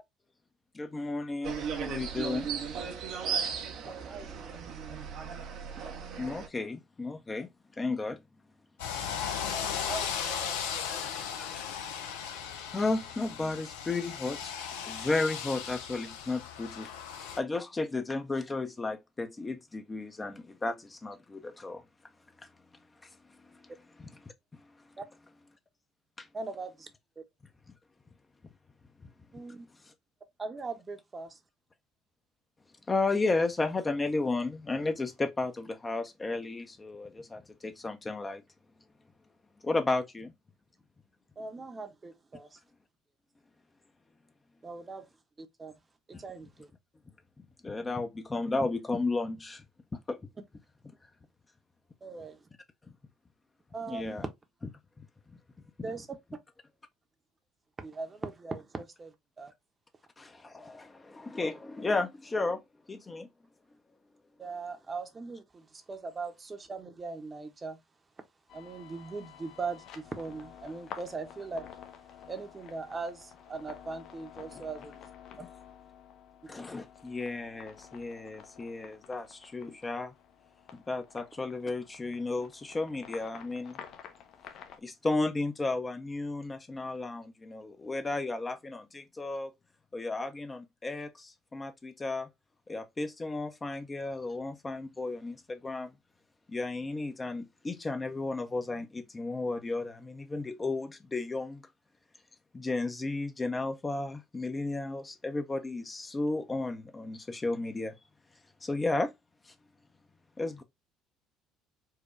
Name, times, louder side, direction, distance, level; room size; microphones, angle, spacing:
voice 1, 0.7-2.5 6.2-7.5 7.8-8.2 10.9-11.7 12.6-14.5 14.9-16.9 17.1-21.8 23.0-23.1 23.5-23.6 24.0-24.1 26.2-26.3 32.9-38.4 39.6-40.3 46.1-46.2 47.6-49.6 50.1-50.2 53.9-54.2 55.0-55.1 60.2-62.6 62.9-63.3 74.5-74.7 76.5-80.1 80.7-83.8 84.8-89.5 89.9-92.3 92.7-95.9 96.5-101.7 102.5-108.0 108.6-109.1 109.4-109.5 110.4-110.6, left 3 dB, 20° left, 0.6 m, -33 dB
sound 1, 1.4-6.5, right 7 dB, 60° right, 0.7 m, -36 dB
voice 2, 3.9-4.5 9.5-11.0 25.0-25.1 26.3-26.9 27.2-27.3 29.3-29.7 30.4-31.4 41.4-42.6 44.6-45.1 45.4-45.7 46.1-46.7 52.0-52.4 53.7-54.3 55.8-56.2 57.8-59.5 64.4-67.8 68.5-71.7 72.3-75.1, right 4 dB, 30° right, 0.8 m, -40 dB
sound 2, 8.8-17.4, left 8 dB, 70° left, 0.5 m, -37 dB
sound 3, 68.5-84.8, left 8 dB, 55° left, 0.8 m, -51 dB
4.7 x 2.2 x 3.1 m
figure-of-eight pair, 55°, 0 cm